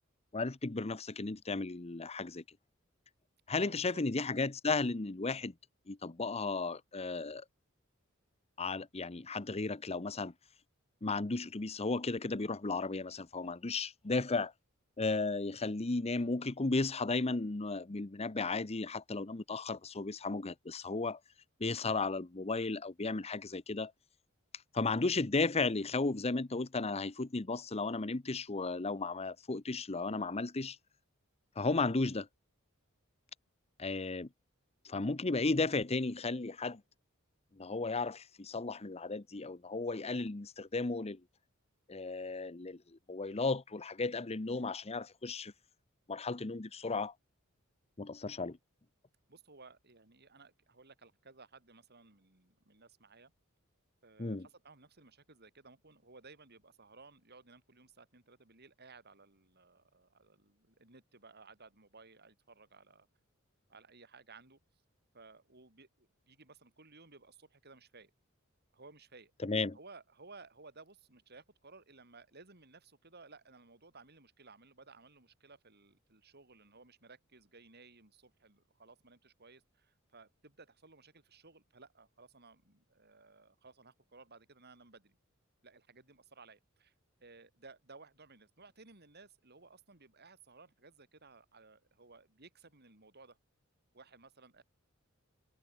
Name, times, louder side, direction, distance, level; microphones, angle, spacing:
voice 1, 0.3-2.4 3.5-5.5 5.9-7.4 8.6-10.3 11.0-14.5 15.0-21.2 21.6-23.9 24.7-30.8 31.6-32.3 33.8-34.3 34.8-36.8 37.6-41.2 41.9-42.8 43.1-45.5 46.1-47.1 48.0-48.6 54.2-54.5 69.4-69.8, left 3 dB, 30° left, 0.9 m, -34 dB
voice 2, 3.5-4.0 49.3-53.3 54.0-63.1 63.7-64.6 65.1-68.1 68.7-69.3 69.7-85.2 85.6-86.9 87.2-93.4 93.9-94.6, right 3 dB, 50° right, 6.0 m, -58 dB
head